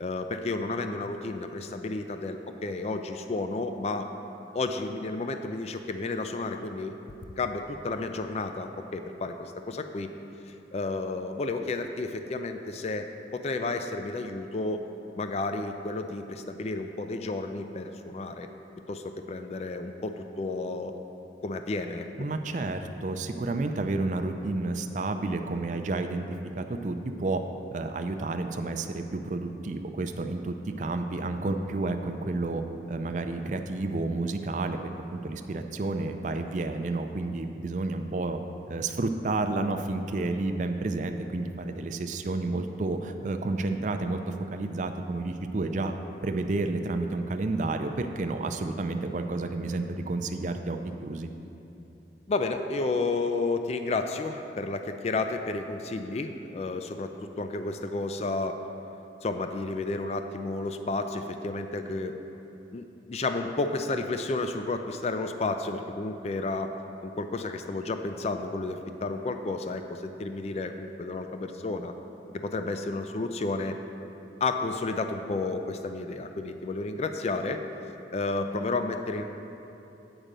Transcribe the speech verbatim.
Uhm, perché io non avendo una routine prestabilita del: "Okay, oggi suono", ma oggi nel momento mi dici: "Okay, mi viene da suonare", quindi cambia tutta la mia giornata, okay, per fare questa cosa qui. Uhm, volevo chiederti effettivamente se poteva essermi d'aiuto magari quello di prestabilire un po' dei giorni per suonare, piuttosto che prendere un po' tutto come avviene, ecco. Ma certo, sicuramente avere una routine stabile, come hai già identificato tu, ti può, ehm, aiutare insomma a essere più produttivo. Questo in tutti i campi, ancor più ecco in quello, ehm, magari creativo o musicale, perché appunto l'ispirazione va e viene, no, quindi bisogna un po', ehm, sfruttarla, no, finché è lì ben presente, quindi fare delle sessioni molto, ehm, concentrate, molto focalizzate, come dici tu, e già prevederle tramite un calendario, perché no, assolutamente è qualcosa che mi sento di consigliarti a occhi chiusi. Va bene, io ti ringrazio per la chiacchierata e per i consigli, uhm, soprattutto anche questa cosa, insomma, di rivedere un attimo lo spazio, effettivamente anche, mhmm, diciamo un po' questa riflessione sul come acquistare lo spazio, perché comunque era un qualcosa che stavo già pensando, quello di affittare un qualcosa, ecco, sentirmi dire comunque da un'altra persona che potrebbe essere una soluzione, ha consolidato un po' questa mia idea. Quindi ti voglio ringraziare, uhm, proverò a mettere in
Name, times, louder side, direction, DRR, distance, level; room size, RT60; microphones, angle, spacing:
voice 1, 0.0-4.1 4.5-7.0 7.4-10.1 10.5-14.9 15.2-18.5 18.9-20.9 21.4-22.1 52.3-58.6 59.2-62.1 62.7-66.7 67.0-71.9 72.3-73.8 74.4-77.6 78.1-79.2, left 3 dB, 35° left, 7 dB, 0.3 m, -31 dB
voice 2, 22.2-26.2 26.6-27.4 27.7-32.6 32.9-34.8 35.1-38.4 38.7-45.9 46.2-51.3, right 2 dB, 40° right, 6 dB, 0.4 m, -30 dB
8.9 x 5.0 x 6.6 m, 2.9 s
head